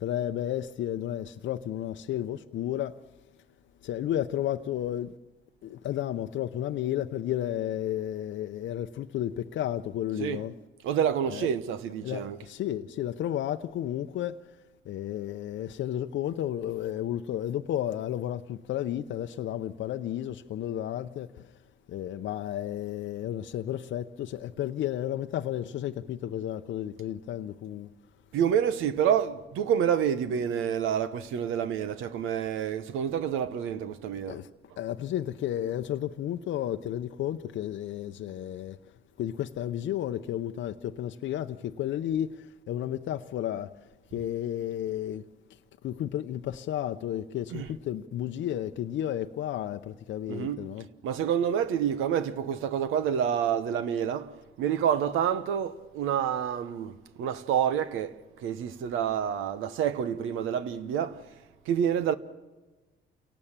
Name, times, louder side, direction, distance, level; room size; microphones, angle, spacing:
voice 1, 0.0-2.9 3.8-5.1 5.6-10.5 11.3-11.5 12.0-14.4 14.9-21.5 21.9-27.9 34.3-34.5 34.8-38.8 39.2-43.7 44.1-45.2 45.8-50.9, left 11 dB, 70° left, 0.7 m, -32 dB
voice 2, 10.8-12.5 28.3-34.4 47.5-47.7 50.3-50.7 51.0-61.2 61.7-62.1, right 8 dB, 90° right, 1.0 m, -28 dB
28.5 x 18.0 x 7.3 m
cardioid pair, 90°, 20 cm